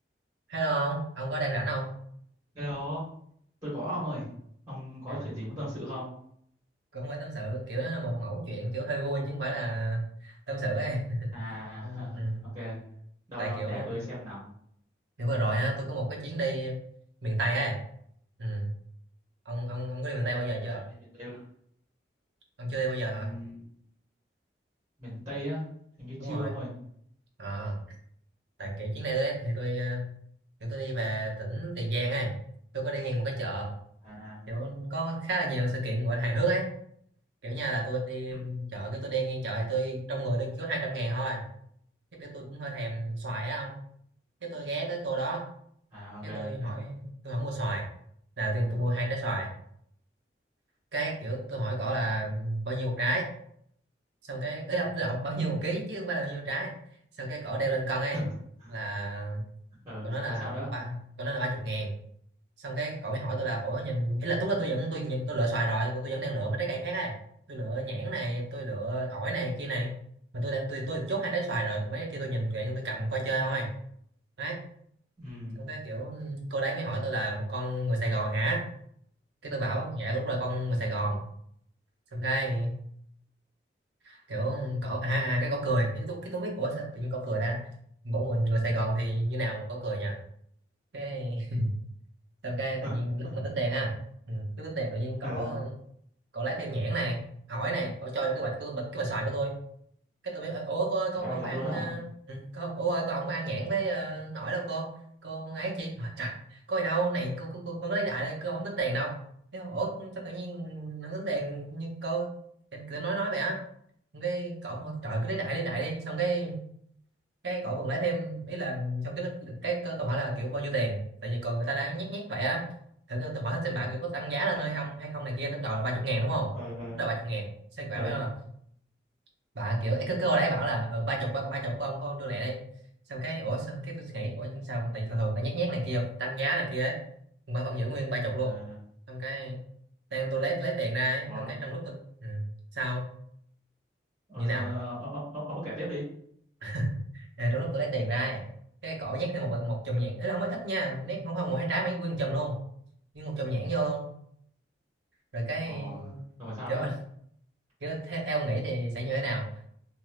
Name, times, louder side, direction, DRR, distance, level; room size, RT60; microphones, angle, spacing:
voice 1, 0.5-1.9 5.1-5.2 6.9-11.5 11.8-12.4 13.4-14.0 15.2-16.8 17.2-17.8 18.4-18.7 19.5-20.8 22.6-23.4 26.2-26.5 27.4-27.8 28.6-30.1 30.6-32.3 32.7-33.7 34.5-36.7 37.4-41.4 42.2-43.8 44.4-45.4 46.2-47.9 48.4-49.5 50.9-53.3 54.2-56.7 57.2-58.2 58.7-59.4 60.0-61.9 62.6-67.1 67.5-69.9 70.3-73.7 74.4-74.6 75.6-78.6 79.4-81.2 82.1-82.7 84.0-87.7 88.0-90.2 90.9-91.8 92.4-94.0 94.3-95.7 96.3-99.6 100.2-104.9 105.2-109.1 109.5-112.3 112.7-113.6 114.1-116.6 117.4-122.6 123.1-126.5 126.9-127.5 127.8-128.3 129.5-132.6 133.1-137.0 137.5-138.6 139.1-139.6 140.1-142.4 142.7-143.1 144.4-144.7 146.6-148.5 148.8-152.6 153.1-154.1 155.3-156.2 156.7-156.9 157.8-159.4, right 2 dB, 70° right, 0 dB, 0.7 m, -31 dB
voice 2, 2.5-3.1 3.6-4.3 4.7-6.1 11.3-12.8 13.3-14.4 20.3-20.4 20.9-21.4 23.1-23.7 25.0-25.6 26.0-26.7 34.0-34.4 45.9-46.8 58.6-58.8 59.8-60.7 75.2-75.6 92.8-92.9 95.2-95.5 101.2-101.9 126.5-127.0 127.9-128.2 138.4-138.8 141.3-141.5 144.3-146.1 155.6-156.1 156.4-156.9, equal, 20° right, -9 dB, 1.3 m, -37 dB
3.1 x 2.6 x 2.3 m, 0.67 s
head